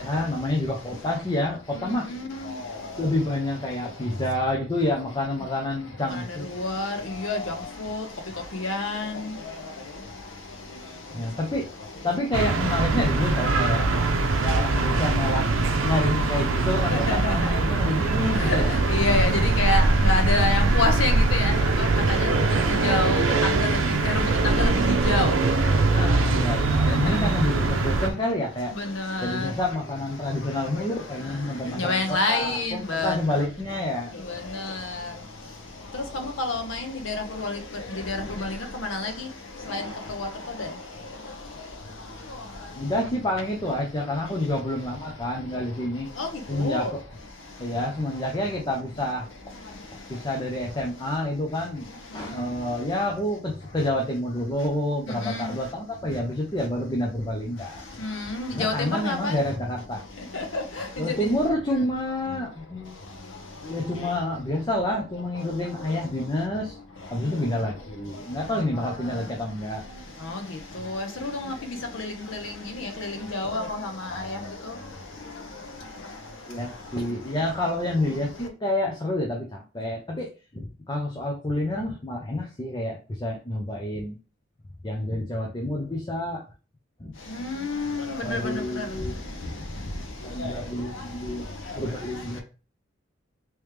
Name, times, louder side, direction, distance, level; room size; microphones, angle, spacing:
voice 1, 0.0-2.1 3.0-6.5 11.1-11.7 12.0-13.9 14.4-15.5 15.8-18.7 25.9-28.7 29.2-34.1 42.8-46.1 46.5-47.0 47.6-49.3 50.1-57.8 58.5-60.0 61.0-63.0 63.7-66.8 67.1-69.8 76.5-80.6 80.9-84.2 84.8-86.4 87.0-87.1 88.2-89.2 90.2-91.5 91.8-92.4, left 1 dB, 20° left, 0.6 m, -28 dB
voice 2, 6.6-7.0 7.2-7.4 7.8-8.0 8.6-9.0 16.9-17.3 18.4-18.6 18.9-21.9 22.8-23.2 23.6-23.8 24.0-24.1 24.6-24.7 25.0-25.3 29.1-29.5 31.8-33.1 36.4-36.6 37.1-37.2 37.4-37.5 38.1-38.5 39.7-39.8 40.2-40.3 46.2-46.3 46.6-46.9 55.2-55.4 58.3-59.3 60.3-60.6 70.9-71.1 73.0-73.6 87.5-88.4 88.8-88.9, left 2 dB, 75° left, 0.8 m, -26 dB
sound 1, 12.3-28.1, right 3 dB, 90° right, 0.6 m, -22 dB
3.3 x 3.1 x 3.2 m
head